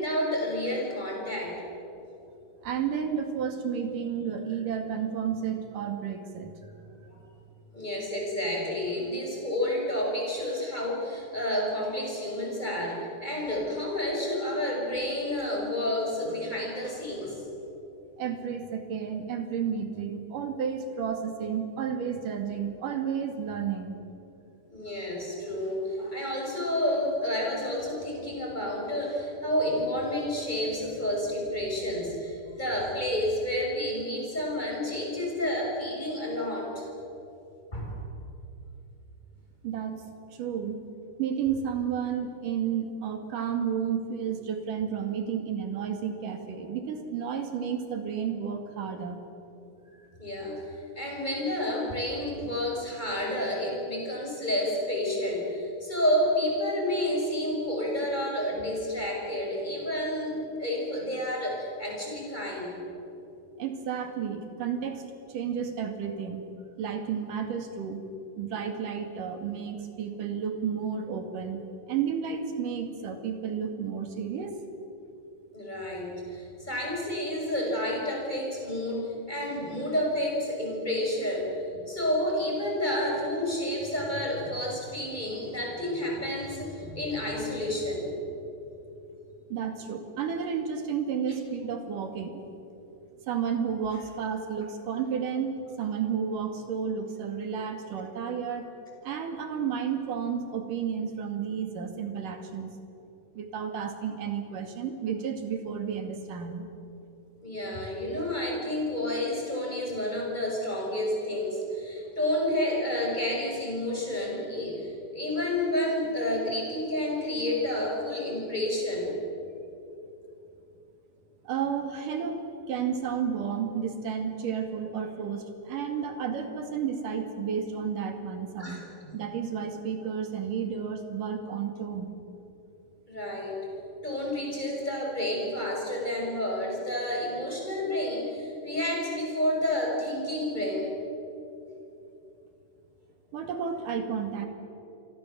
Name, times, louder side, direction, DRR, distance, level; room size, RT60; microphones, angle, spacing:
voice 1, 0.0-1.5 7.7-17.4 24.7-36.9 37.7-38.0 50.2-62.8 75.5-81.5 81.9-88.1 107.4-119.1 128.6-128.8 129.0-129.1 133.1-133.7 134.0-141.0, left 1 dB, 10° left, -1 dB, 6.8 m, -30 dB
voice 2, 2.6-6.5 7.0-7.1 18.2-24.0 39.6-40.0 40.3-40.9 41.2-49.2 63.6-65.0 65.3-66.4 66.8-68.0 68.4-71.6 71.9-74.6 81.8-81.9 84.5-84.6 89.5-92.4 93.3-98.7 99.0-102.8 103.4-106.7 121.4-128.8 129.1-132.1 143.3-144.5, right 7 dB, 85° right, 6 dB, 3.9 m, -32 dB
29.0 x 24.0 x 7.6 m, 2.9 s
omnidirectional pair, 3.7 m